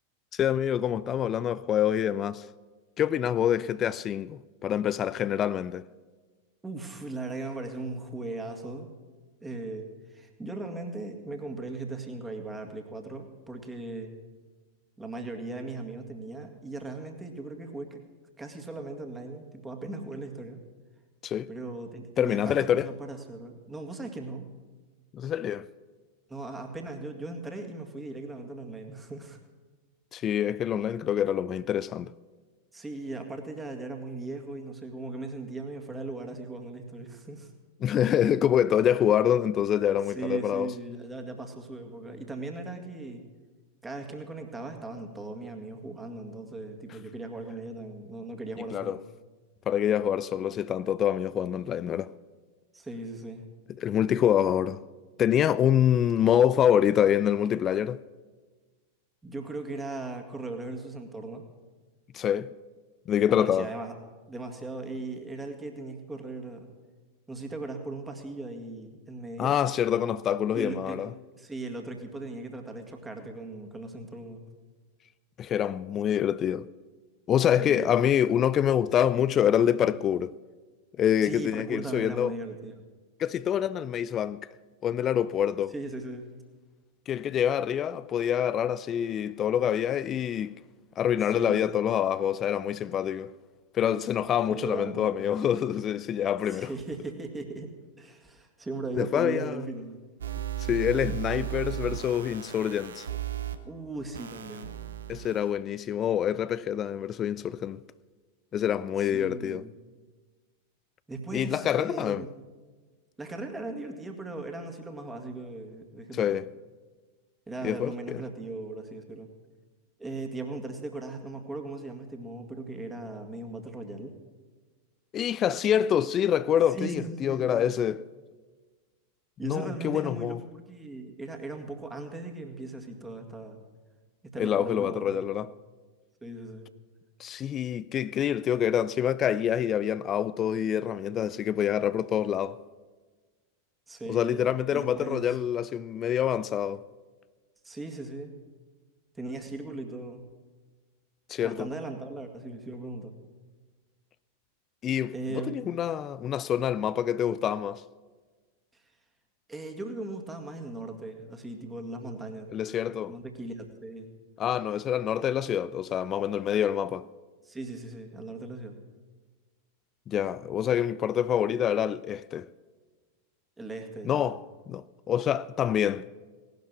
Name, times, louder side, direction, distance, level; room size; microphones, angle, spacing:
voice 1, 0.3-2.5 3.0-5.8 21.2-21.5 22.2-22.9 25.1-25.7 30.1-32.1 37.8-40.7 48.7-49.0 49.7-52.1 53.8-54.8 55.2-58.0 62.1-62.5 63.1-63.7 69.4-71.1 75.4-76.7 77.3-80.3 81.0-82.3 83.2-84.4 84.8-85.7 87.1-90.6 91.0-93.3 93.7-96.7 99.0-99.6 100.6-103.1 105.1-107.8 108.5-109.6 111.3-112.2 116.2-116.5 117.6-118.2 125.1-128.0 129.4-130.4 134.4-135.5 137.2-142.6 144.1-146.8 151.3-151.7 154.8-157.8 162.5-163.1 164.4-167.1 170.1-172.5 174.0-176.0, left 9 dB, 30° left, 0.4 m, -26 dB
voice 2, 6.6-8.9 9.4-14.1 15.0-18.0 18.4-20.6 21.5-24.5 26.3-29.4 32.7-37.5 40.1-43.2 43.8-49.0 52.7-53.4 59.2-61.4 63.3-63.9 64.3-66.7 67.3-69.6 70.5-71.0 71.4-74.4 77.6-77.9 81.2-82.7 85.7-86.2 91.3-91.8 94.5-95.5 96.5-97.7 98.0-100.0 103.6-104.7 109.0-109.7 111.1-112.3 113.2-116.4 117.5-119.3 120.0-124.1 126.7-127.7 129.4-133.6 134.2-135.5 136.2-136.7 143.9-145.4 147.6-148.4 149.2-150.2 151.4-153.1 155.1-155.5 159.5-162.5 163.1-164.1 167.4-168.8 173.6-174.4, right 2 dB, 10° right, 2.1 m, -38 dB
sound 1, 100.2-103.6 104.1-105.5, right 12 dB, 65° right, 1.0 m, -35 dB
18.0 x 12.0 x 6.2 m
figure-of-eight pair, 90°, 0 cm